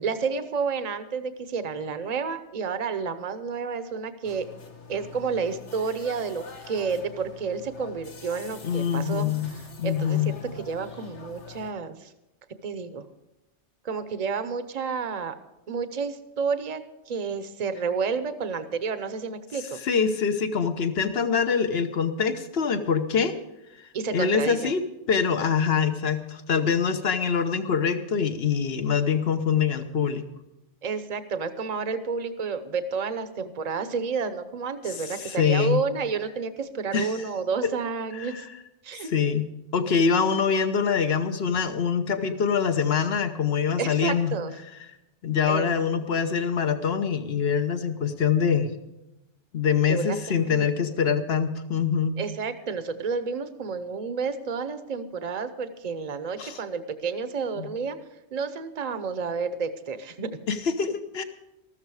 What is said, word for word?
La serie fue buena antes de que hicieran la nueva y ahora la más nueva es una que es como la historia de lo que, de por qué él se convirtió en lo que pasó. Entonces siento que lleva como muchas, ¿qué te digo? Como que lleva mucha, mucha historia que se revuelve con la anterior. No sé si me explico. Sí, sí, sí, como que intentan dar el, el contexto de por qué Y se él es contradice. así, pero ajá, exacto. Tal vez no está en el orden correcto y, y más bien confunden al público. Exacto, más como ahora el público ve todas las temporadas seguidas, no como antes, ¿verdad? Que salía Sí, una y uno tenía que esperar uno o dos años. sí. O que iba uno viéndola, digamos, una, un capítulo a la semana, como iba saliendo. Exacto. Ya ahora Eh, uno puede hacer el maratón y, y verlas en cuestión de, de de una meses sin tener que esperar tanto. Ujú. Exacto, nosotros las vimos como en un mes todas las temporadas porque en la noche cuando el pequeño se dormía nos sentábamos a ver Dexter.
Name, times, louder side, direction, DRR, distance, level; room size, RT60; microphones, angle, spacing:
voice 1, 0.0-4.5 4.9-9.2 9.5-10.4 10.7-12.1 12.6-13.0 13.8-15.4 15.7-16.8 17.1-19.8 23.9-24.7 30.8-38.5 38.8-39.1 43.8-44.5 45.5-45.7 49.9-50.7 52.2-58.0 58.3-60.3, right 5 dB, 40° right, 11 dB, 0.9 m, -30 dB
sound 1, 4.2-11.7, left 5 dB, 85° left, 1.6 m, -45 dB
voice 2, 8.6-9.5 9.8-10.3 19.8-23.4 24.1-24.8 25.1-30.2 35.2-35.8 36.9-37.2 37.6-37.7 38.1-38.4 39.1-44.4 45.2-48.7 49.5-52.2 56.4-56.6 57.6-57.7 60.5-61.2, left 6 dB, 65° left, 9 dB, 1.2 m, -24 dB
14.0 x 13.5 x 4.8 m, 0.95 s
omnidirectional pair, 1.2 m